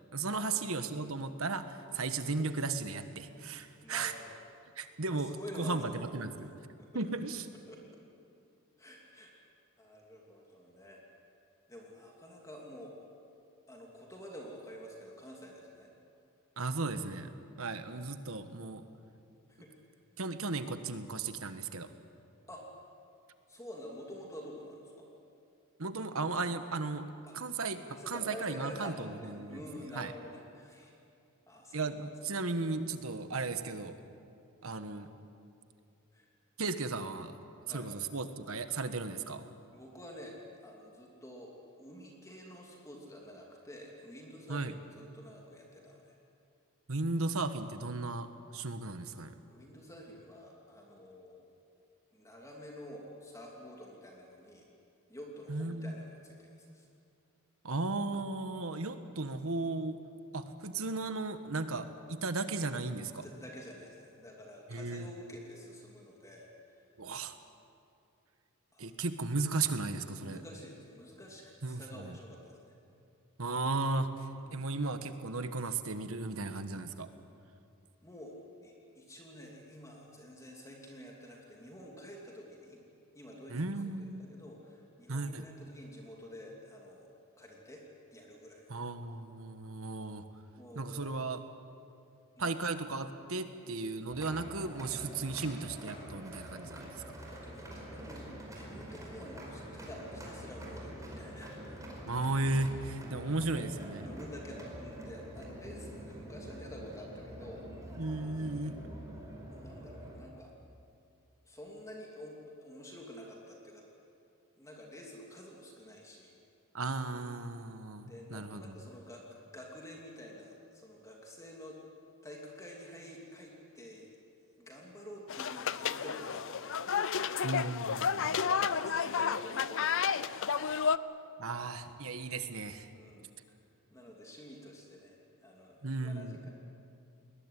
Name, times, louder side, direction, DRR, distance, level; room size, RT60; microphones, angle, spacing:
voice 1, 0.1-4.1 4.8-6.5 6.9-7.5 16.6-17.3 17.6-18.8 20.2-21.9 25.8-27.1 27.3-29.6 29.9-30.1 31.7-34.0 34.6-35.1 36.6-37.3 37.7-39.4 44.5-44.7 46.9-48.3 48.5-49.3 55.5-56.0 57.6-60.0 60.3-63.2 64.7-65.1 67.0-67.4 68.8-70.4 71.6-72.2 73.4-74.1 74.5-77.1 83.5-84.3 85.1-85.4 88.7-90.2 90.7-91.4 92.4-97.0 102.0-104.0 108.0-108.7 116.7-118.7 127.4-128.4 131.4-132.9 135.8-136.4, right 3 dB, 65° right, 9 dB, 1.4 m, -35 dB
voice 2, 3.8-4.3 5.1-6.0 6.4-7.0 7.7-8.0 8.8-9.3 9.8-11.0 11.7-12.9 13.7-15.9 19.5-19.8 22.5-22.6 23.5-25.1 27.3-27.4 27.8-30.9 31.5-31.9 36.1-36.3 37.7-37.9 39.7-46.2 49.5-51.5 52.1-54.7 55.1-56.9 63.1-66.8 68.7-68.9 70.2-72.7 74.3-74.7 78.0-82.8 83.1-87.1 87.4-87.8 88.1-89.2 90.6-91.2 92.4-92.5 97.3-101.8 103.3-103.7 104.0-107.6 109.5-110.5 111.4-113.8 114.6-116.4 118.0-121.8 122.2-124.1 124.6-127.4 128.3-130.8 132.9-133.6 133.9-136.5, equal, 15° left, -1 dB, 3.0 m, -49 dB
sound 1, 94.1-110.2, right 1 dB, 15° right, 4.9 m, -46 dB
sound 2, 125.3-131.0, left 6 dB, 60° left, 0.6 m, -31 dB
21.0 x 20.0 x 10.0 m, 2.5 s
head